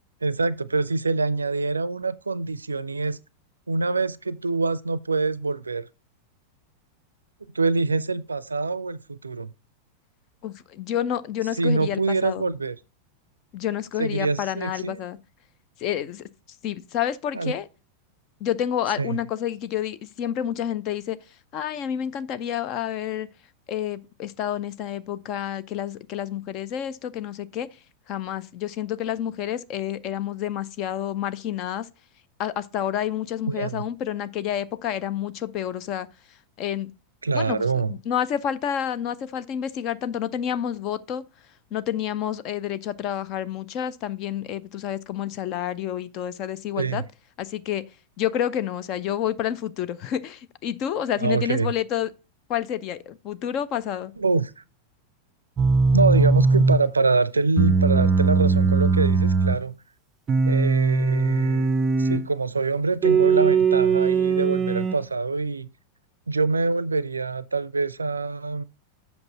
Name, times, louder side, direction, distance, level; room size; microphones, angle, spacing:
voice 1, 0.2-3.2 3.7-5.9 7.5-9.5 11.6-12.8 14.0-15.0 17.3-17.5 19.0-19.2 33.4-33.8 37.2-37.9 46.8-47.0 51.2-51.7 54.2-54.6 55.9-59.8 60.4-65.7 66.3-68.6, right 3 dB, 80° right, 0.4 m, -25 dB
voice 2, 10.4-12.5 13.5-15.2 15.8-16.2 16.6-17.7 18.4-21.2 21.5-23.3 23.7-27.7 28.1-31.9 32.4-36.1 36.6-36.9 37.3-41.2 41.7-47.0 47.4-47.8 48.2-52.1 52.5-54.1, left 10 dB, 40° left, 0.6 m, -29 dB
sound 1, 55.6-56.9 57.6-59.6 60.3-62.3 63.0-65.0, right 4 dB, 25° right, 0.5 m, -20 dB
7.9 x 5.7 x 4.1 m
figure-of-eight pair, 90°, 0 cm